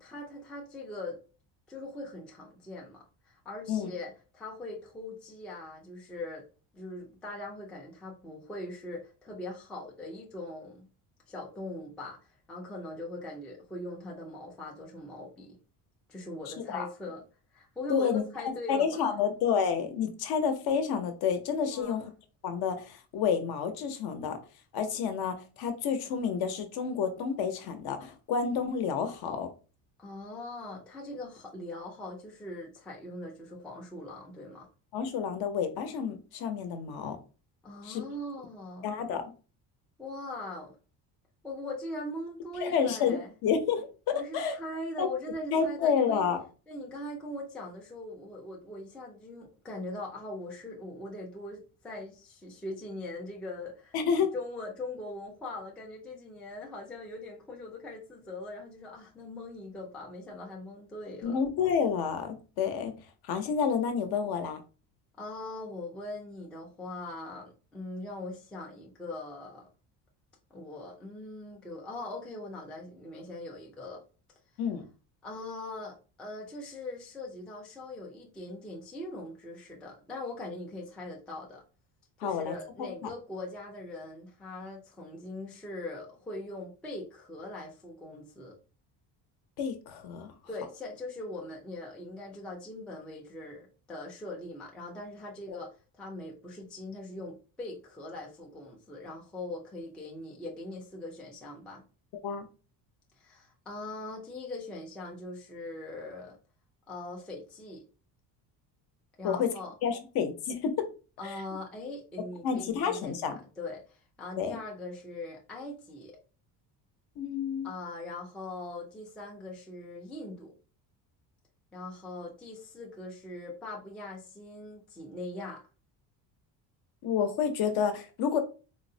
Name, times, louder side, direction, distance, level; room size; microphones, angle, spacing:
voice 1, 0.0-1.2 1.7-6.5 6.7-10.9 11.3-15.6 16.1-17.2 17.5-19.2 21.7-22.0 30.0-34.7 37.6-38.9 40.0-40.7 41.4-43.3 44.1-46.3 46.7-54.0 54.3-61.4 65.2-69.7 70.5-74.0 75.2-81.6 82.2-88.5 90.5-101.8 103.2-106.4 106.9-107.8 109.2-109.7 111.2-116.2 117.6-120.5 121.7-125.6, left 2 dB, 5° left, 0.3 m, -41 dB
voice 2, 17.9-18.2 18.7-22.0 22.4-24.4 24.7-29.5 34.9-37.2 37.8-38.0 38.8-39.3 42.6-43.9 44.3-44.5 45.0-45.1 45.5-46.4 53.9-54.3 61.2-62.9 63.3-64.6 74.6-74.8 82.2-83.1 89.6-90.3 95.5-95.6 102.2-102.5 109.2-109.5 109.8-110.8 111.2-111.4 112.4-113.4 114.4-114.6 117.2-117.7 127.0-128.4, left 7 dB, 60° left, 0.7 m, -29 dB
3.7 x 2.0 x 2.6 m
cardioid pair, 155°, 43 cm